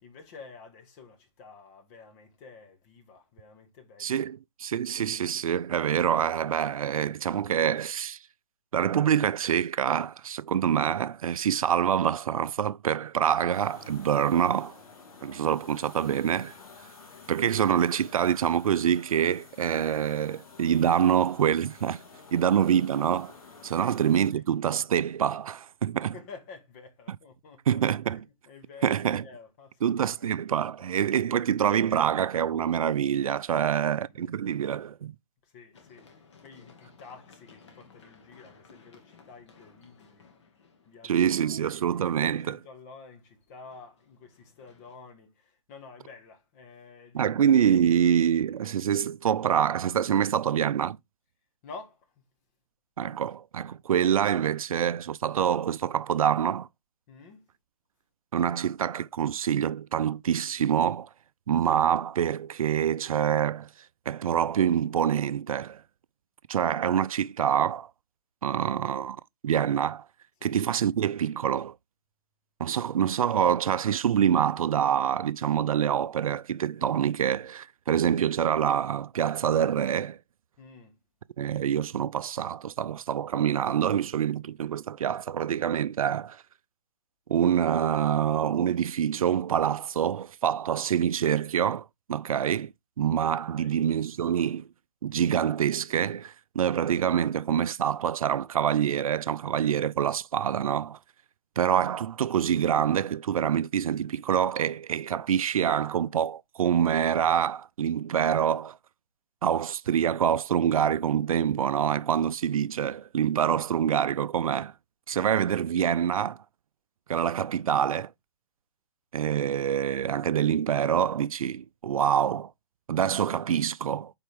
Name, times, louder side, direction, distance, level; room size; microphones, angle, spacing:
voice 1, 0.0-4.2 15.4-15.7 23.8-24.0 24.3-24.4 26.1-27.8 28.1-30.4 30.9-31.2 33.5-34.3 35.4-40.3 40.8-47.3 51.6-52.1 57.1-57.5 70.4-70.6 80.6-81.0 93.5-93.8 115.1-115.4 115.8-115.9, left 4 dB, 30° left, 1.5 m, -50 dB
voice 2, 4.0-8.2 8.7-14.8 15.2-16.5 17.3-22.0 22.3-23.3 23.6-26.1 27.1-27.2 27.7-28.2 28.8-29.2 29.8-35.1 41.0-42.6 47.1-51.0 53.0-56.7 58.3-61.1 61.5-63.7 64.1-65.8 66.5-67.9 68.4-69.2 69.4-70.0 70.4-71.7 72.6-80.2 81.4-86.4 87.3-92.7 93.0-94.7 95.0-101.0 101.6-108.8 109.4-114.7 115.1-116.4 117.1-118.1 119.1-122.5 122.9-124.1, right 9 dB, 80° right, 0.4 m, -26 dB
sound 1, 13.5-24.3, left 4 dB, 85° left, 2.9 m, -50 dB
Run, 35.7-41.6 43.4-45.0, left 5 dB, 55° left, 2.1 m, -57 dB
7.7 x 4.4 x 3.5 m
hypercardioid pair, 155°, 18 cm